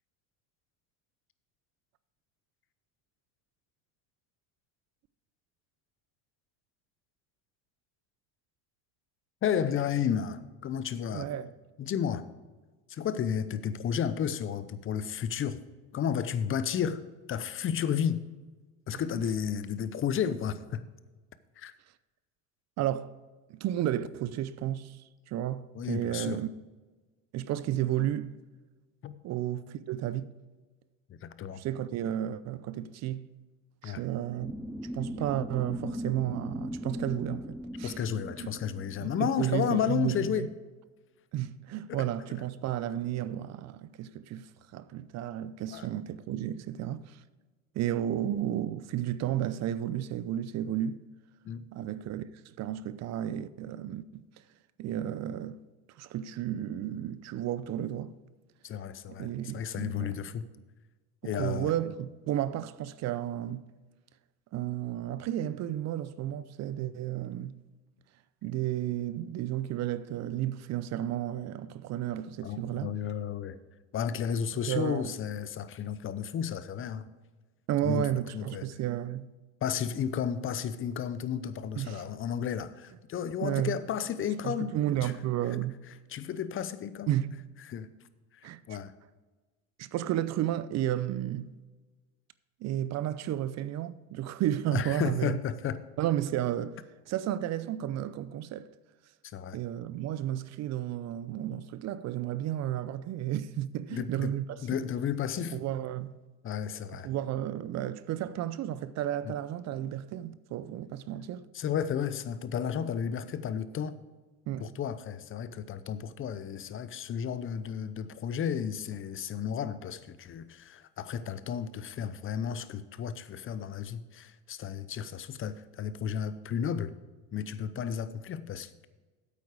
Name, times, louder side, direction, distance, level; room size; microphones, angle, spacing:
voice 1, 9.4-11.3 11.8-12.3 12.9-15.6 15.9-17.0 17.3-18.2 18.9-20.8 21.6-21.7 25.7-26.4 29.0-29.1 31.1-31.6 33.8-34.0 37.8-40.5 41.9-42.1 45.7-45.9 51.4-51.7 58.6-60.5 61.2-61.7 72.4-73.6 73.9-77.1 77.8-78.7 79.6-84.8 85.0-85.1 85.5-85.6 86.1-87.1 87.7-87.9 88.3-88.9 94.7-95.8 99.3-99.6 103.9-104.3 104.6-105.6 106.4-107.1 109.2-109.3 111.5-114.0 114.6-126.9 127.3-128.9, left 8 dB, 35° left, 0.7 m, -32 dB
voice 2, 11.1-11.5 22.8-23.1 23.5-25.0 25.3-26.5 27.3-28.4 29.2-30.4 31.6-33.3 33.8-34.5 34.9-38.0 38.4-38.5 39.0-40.5 41.3-44.5 44.7-47.2 47.7-51.0 51.7-54.2 54.8-55.6 56.0-58.1 59.1-60.1 61.2-63.7 64.5-67.6 68.4-72.9 74.6-75.1 77.7-79.3 81.8-82.0 83.4-83.8 84.4-85.8 87.1-87.4 88.4-88.6 89.8-91.5 92.6-95.4 96.0-96.8 97.1-98.7 99.5-104.4 105.4-106.1 106.9-111.5 114.5-114.7, right 12 dB, 45° right, 0.6 m, -32 dB
sound 1, 34.4-39.4, equal, ahead, 0.5 m, -39 dB
8.4 x 8.4 x 4.9 m
hypercardioid pair, 85°, 37 cm